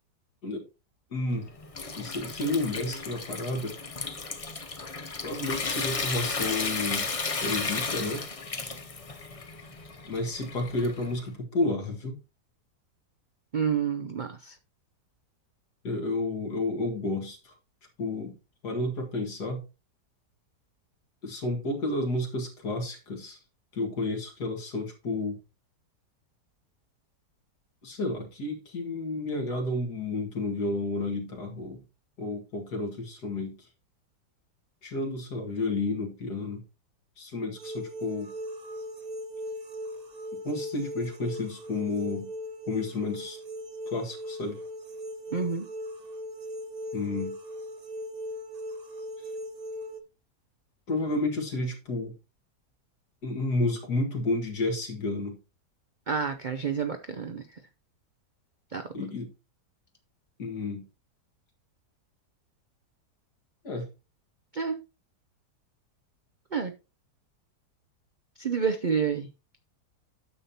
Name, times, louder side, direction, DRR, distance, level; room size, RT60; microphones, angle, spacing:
voice 1, 1.1-1.5 1.9-3.7 5.2-7.1 7.4-8.3 8.5-8.8 10.0-12.2 15.8-17.5 18.0-18.3 18.6-19.6 21.2-23.4 23.7-25.4 27.8-31.8 32.2-33.6 34.8-36.6 37.2-38.3 40.4-42.3 42.7-43.4 43.9-44.6 46.9-47.3 50.9-52.1 53.2-55.4 58.9-59.3 60.4-60.8 63.6-63.9, left 2 dB, 70° left, 3 dB, 2.4 m, -31 dB
Water tap faucet / Sink (filling or washing) / Trickle dribble, 1.3-11.2, left 4 dB, 45° left, 0.4 m, -34 dB
voice 2, 13.5-14.6 45.3-45.7 56.1-57.4 58.7-59.1 64.5-64.8 66.5-66.7 68.4-69.3, right 6 dB, 80° right, 6 dB, 0.4 m, -29 dB
sound 1, 37.6-50.0, equal, 35° right, 0.7 m, -39 dB
9.7 x 6.9 x 2.8 m, 0.28 s
omnidirectional pair, 1.8 m